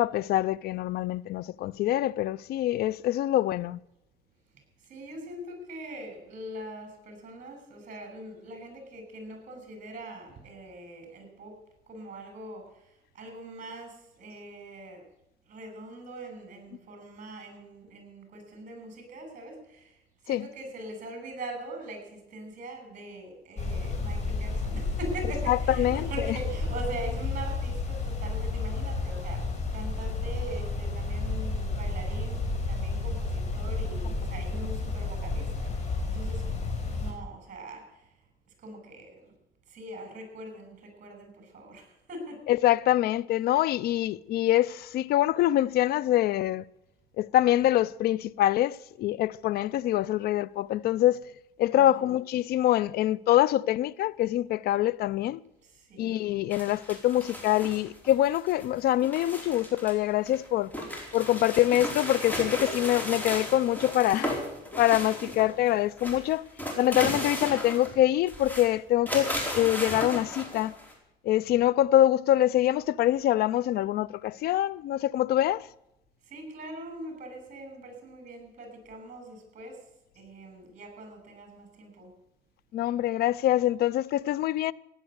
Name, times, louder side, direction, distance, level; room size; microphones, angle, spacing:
voice 1, 0.0-3.8 20.3-20.5 25.5-26.1 42.5-46.6 47.2-51.2 51.6-55.4 56.0-60.7 61.1-64.4 64.8-66.4 66.8-70.8 71.2-75.7 82.7-84.7, left 13 dB, 70° left, 0.5 m, -25 dB
voice 2, 4.9-11.6 11.9-12.8 13.1-15.0 15.5-19.9 20.2-36.5 36.9-38.0 38.6-39.3 39.7-42.4 51.7-52.1 55.6-56.1 65.2-65.3 76.3-79.8 80.1-82.1, right 1 dB, 50° right, 7.1 m, -42 dB
sound 1, 23.6-37.1, left 3 dB, 45° left, 5.2 m, -31 dB
sound 2, 56.5-59.9 60.2-65.7 66.0-68.0 68.3-68.7 69.1-70.9, equal, 10° left, 4.6 m, -35 dB
16.0 x 10.5 x 8.0 m
cardioid pair, 110°, 17 cm